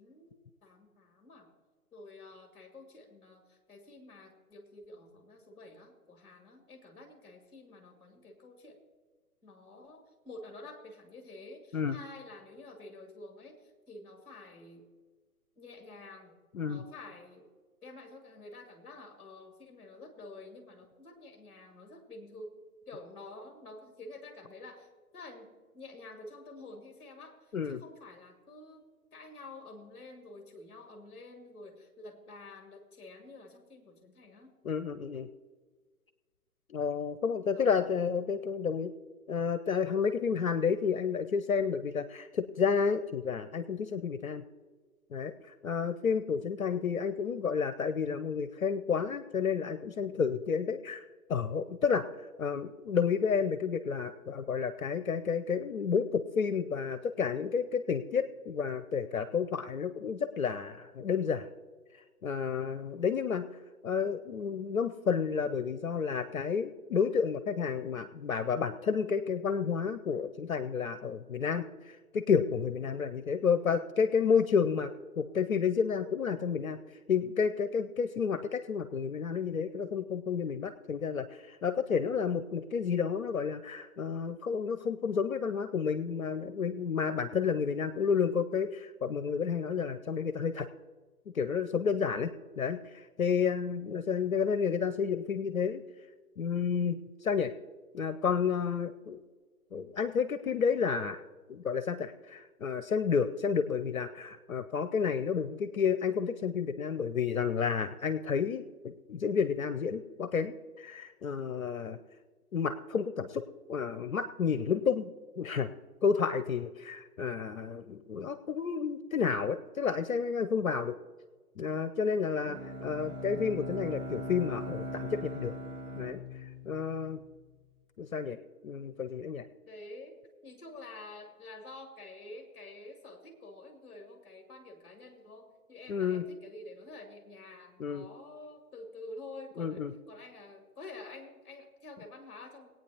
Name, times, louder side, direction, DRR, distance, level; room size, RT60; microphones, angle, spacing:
voice 1, 0.0-1.5 1.9-8.8 9.4-14.9 15.6-16.4 16.7-17.5 17.8-22.5 22.9-28.8 29.1-34.5 37.5-37.9 129.7-130.2 130.4-139.8 140.1-142.7, left 2 dB, 10° left, 2 dB, 2.1 m, -49 dB
voice 2, 34.6-35.3 36.7-38.9 39.3-44.4 45.1-45.3 45.6-51.0 51.3-61.5 62.2-63.4 63.8-76.8 77.1-90.7 91.3-95.8 96.4-97.5 97.9-99.2 99.7-101.2 101.5-112.0 112.5-113.4 113.7-115.1 115.4-115.7 116.0-120.9 121.6-125.5 126.0-127.2 128.0-128.4 128.6-129.4 135.9-136.2 137.8-138.0 139.6-139.9, left 6 dB, 60° left, 12 dB, 0.7 m, -31 dB
Bowed string instrument, 122.4-127.4, equal, 50° right, 2.3 m, -40 dB
20.0 x 9.1 x 2.9 m, 1.4 s
figure-of-eight pair, 140°, 46 cm